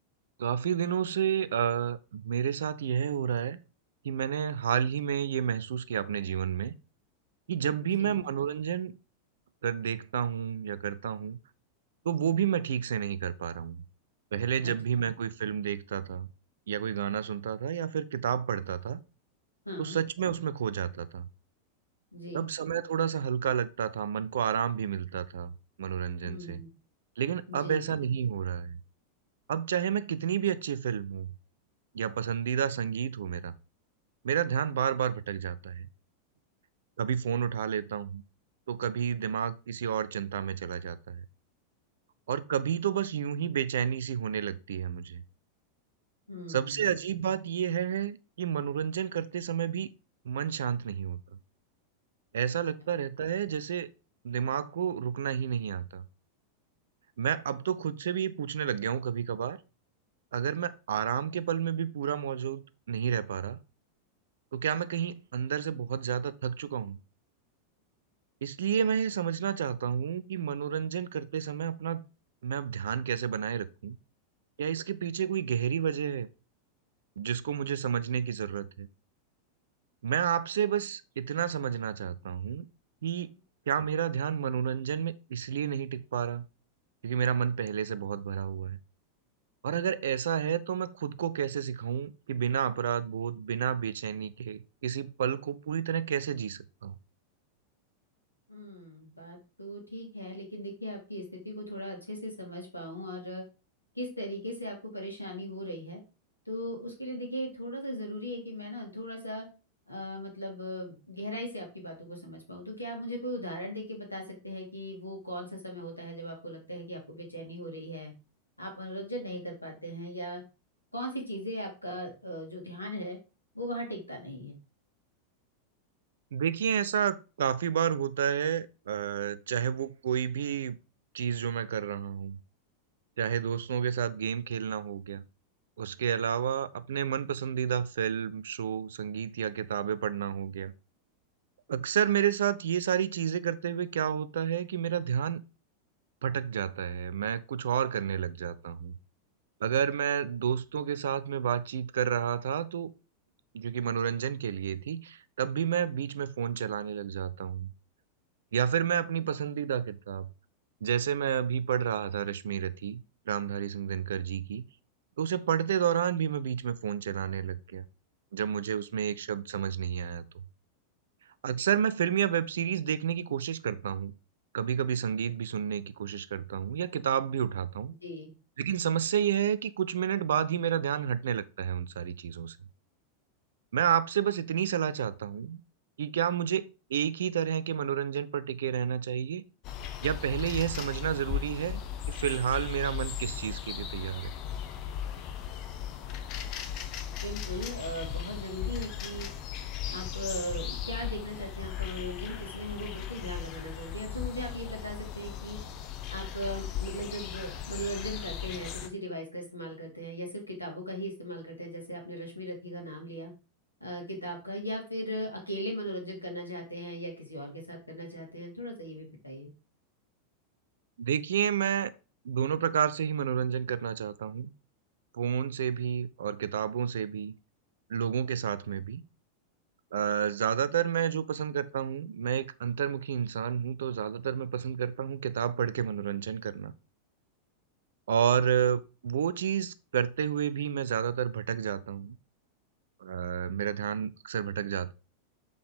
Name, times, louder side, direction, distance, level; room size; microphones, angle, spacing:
voice 1, 0.4-3.6 4.0-6.7 7.5-8.9 9.6-11.4 12.0-13.8 14.3-16.3 16.7-19.0 19.8-21.3 22.3-25.5 25.8-26.6 27.2-28.8 29.5-31.3 31.9-33.5 34.2-35.9 37.0-38.2 38.7-41.2 42.3-45.2 46.5-49.9 50.2-51.2 52.3-53.9 54.2-56.0 57.2-59.6 60.3-62.6 62.9-63.6 64.5-67.0 68.4-72.0 72.4-74.0 74.6-76.3 77.2-78.9 80.0-82.7 83.0-83.3 83.7-86.5 87.0-88.8 89.6-96.9 126.3-130.8 131.1-132.4 133.2-135.2 135.8-140.7 141.7-145.4 146.2-148.9 149.6-152.9 153.5-157.7 158.5-160.3 160.8-164.6 165.2-167.8 168.3-170.4 171.4-174.1 174.5-177.9 178.6-182.6 183.7-185.6 186.0-189.4 190.0-191.8 192.1-194.3 221.0-221.9 222.2-224.5 225.1-227.3 227.9-229.0 229.9-236.7 238.1-242.2 243.0-244.9, right 8 dB, 65° right, 0.5 m, -30 dB
voice 2, 7.8-8.2 14.6-14.7 19.6-20.0 22.1-22.5 26.2-26.7 27.5-27.9 46.3-47.0 98.5-103.4 103.9-106.0 106.5-109.5 109.9-118.1 118.6-120.4 120.9-123.2 123.5-124.6 178.0-178.3 197.2-199.3 199.9-205.6 206.1-213.3 213.8-219.5, equal, 85° left, 2.7 m, -38 dB
Various birds in a wooden suburban village near Moscow., 189.6-208.9, left 9 dB, 40° left, 1.2 m, -37 dB
6.8 x 5.2 x 5.1 m
figure-of-eight pair, 90°, 0 cm